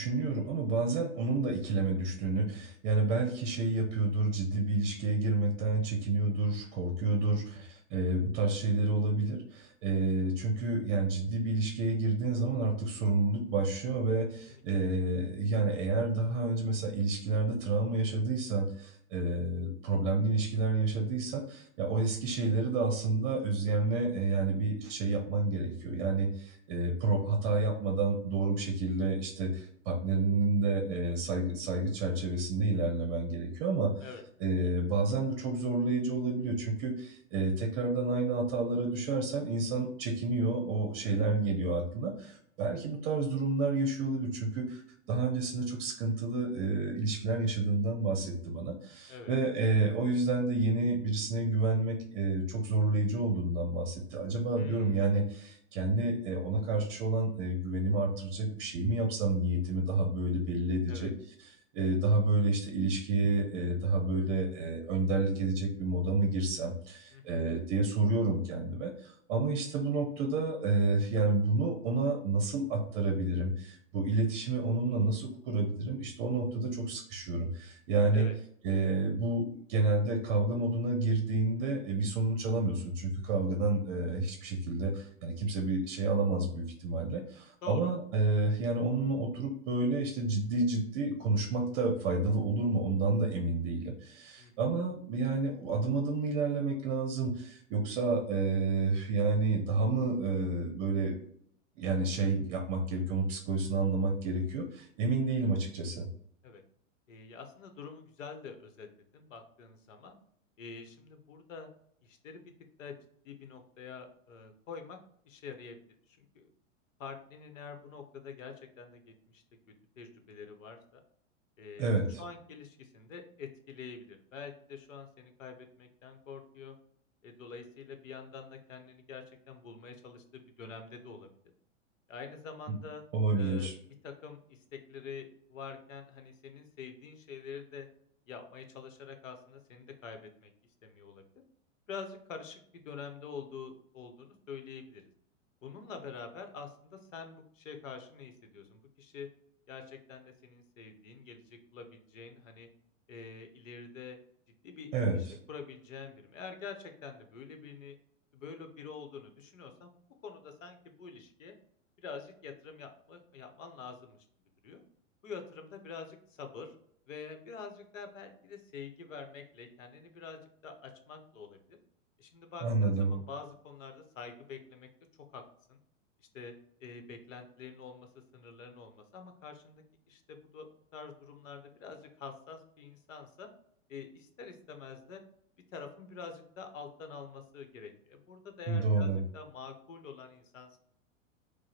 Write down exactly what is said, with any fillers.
düşünüyorum ama bazen onun da ikileme düştüğünü, yani belki şey yapıyordur, ciddi bir ilişkiye girmekten çekiniyordur, korkuyordur. Ee, bu tarz şeyleri olabilir. Ee, çünkü yani ciddi bir ilişkiye girdiğin zaman artık sorumluluk başlıyor ve e, yani eğer daha önce mesela ilişkilerde travma yaşadıysan, e, problemli ilişkiler yaşadıysan, ya o eski şeyleri de aslında özlemle e, yani bir şey yapman gerekiyor. Yani e, pro, hata yapmadan doğru bir şekilde işte partnerinin de e, saygı, saygı çerçevesinde ilerlemen gerekiyor ama Evet. e, bazen bu çok zorlayıcı olabiliyor. Çünkü e, tekrardan aynı hatalara düşersen insan çekiniyor, o şeyler geliyor aklına. Belki bu tarz durumlar yaşıyor olabilir. Çünkü daha öncesinde çok sıkıntılı e, ilişkiler yaşadığından bahsetti bana. Ve Evet. e, o yüzden de yeni birisine güvenmek e, çok zorlayıcı olduğundan bahsetti. Acaba diyorum Hımm. yani kendi e, ona karşı olan e, güvenimi artıracak bir şey mi yapsam, niyetimi daha böyle belli Evet. edecek, e, daha böyle işte ilişkiye e, daha böyle e, önderlik edecek bir moda mı girsem Hı hı. e, diye soruyorum kendime. Ama işte bu noktada e, yani bunu ona nasıl aktarabilirim? Bu iletişimi onunla nasıl kurabilirim? İşte o noktada çok sıkışıyorum. Yani Evet. Eee, bu genelde kavga moduna girdiğinde, eee, bir sonuç alamıyorsun. Çünkü kavgadan, eee, hiçbir şekilde, yani, kimse bir şey alamaz büyük ihtimalle. Doğru. Ama, eee, yani, onunla oturup, böyle, işte, ciddi ciddi konuşmak da faydalı olur mu ondan da emin değilim. Hı hı. Ama, yani, adım adım mı ilerlemek lazım yoksa, eee, yani, daha mı, eee, böyle, yani, şey yapmak gerekiyor, onun psikolojisini anlamak gerekiyor? Emin değilim açıkçası. Evet. Eee, ya, aslında durumu güzel de özetledin baktığın zaman. Eee, şimdi burada işleri bir tık daha ciddi bir noktaya, ııı, koymak işe yarayabilir. Çünkü partnerinin eğer bu noktada gerçekten de geçmişte kötü tecrübeleri varsa, eee, bu şu Evet, anki ilişkisini de etkileyebilir. Belki de şu an seni kaybetmekten korkuyor. E, dolayısıyla bir yandan da kendini gerçekten bulmaya çalıştığı bir dönemde de olabilir. Aynı zamanda Eee, olabilir. birtakım istekleri varken, hani, senin sevdiğin şeyleri de yapmaya çalışarak aslında seni de kaybetmek istemiyor olabilir. Birazcık karışık bir dönemde olduğu olduğunu söyleyebiliriz. Bununla beraber aslında sen bu kişiye karşı ne hissediyorsun? Bu kişi gerçekten de senin sevdiğin, gelecek kurabileceğin, hani, eee, ileride ciddi bir ilişki Evet, kurabileceğin biri mi? Eğer gerçekten de böyle birini böyle biri olduğunu düşünüyorsan bu konuda sanki bu ilişkiye birazcık yatırım yapma yapman lazımmış gibi duruyor. Bu yatırımda birazcık sabır ve birazcık daha belki de sevgi vermekle, kendini birazcık da açmakla olabilir. E, şimdi baktığın zaman anladım. bazı konularda saygı beklemekte çok haklısın. İşte, eee, beklentilerin olması, sınırların olması ama karşındaki kişi de bu da bu tarz durumlarda birazcık hassas bir insansa, eee, ister istemez de bir tarafın birazcık daha alttan alması gerekiyor. E, burada da eğer birazcık Doğru. daha makul olan insansın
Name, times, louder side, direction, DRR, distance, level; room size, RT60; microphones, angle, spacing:
voice 1, 0.0-34.1 34.4-44.8 45.1-61.1 61.4-78.3 78.6-101.3 101.8-106.1 121.8-122.2 132.7-132.8 133.1-133.7 154.9-155.2 172.6-173.1 188.7-189.2, right 3 dB, 45° right, 4 dB, 0.7 m, -30 dB
voice 2, 6.4-6.8 14.5-14.6 34.0-34.2 41.0-41.1 49.1-49.3 54.6-55.0 60.9-61.1 67.1-67.6 78.1-78.4 87.6-87.9 94.4-94.5 106.4-106.6 107.1-108.9 109.1-110.1 110.6-111.7 112.0-112.4 112.8-113.0 113.2-115.0 115.2-115.8 116.2-116.5 117.0-119.4 120.0-121.0 121.6-121.9 122.2-126.8 127.2-131.3 132.1-133.0 133.3-133.7 134.0-137.9 138.3-140.5 140.8-141.2 141.9-142.6 142.8-145.0 145.6-149.3 149.7-152.7 153.1-154.2 154.6-157.9 158.3-159.9 160.2-161.5 162.0-164.2 164.6-164.8 165.2-166.7 167.1-171.8 172.2-174.9 175.3-175.4 175.7-175.8 176.3-176.5 176.8-178.1 178.3-183.5 183.9-185.2 185.7-190.8, left 5 dB, 75° left, 6 dB, 0.9 m, -46 dB
4.7 x 2.1 x 2.9 m, 0.66 s
hypercardioid pair, 120°, 39 cm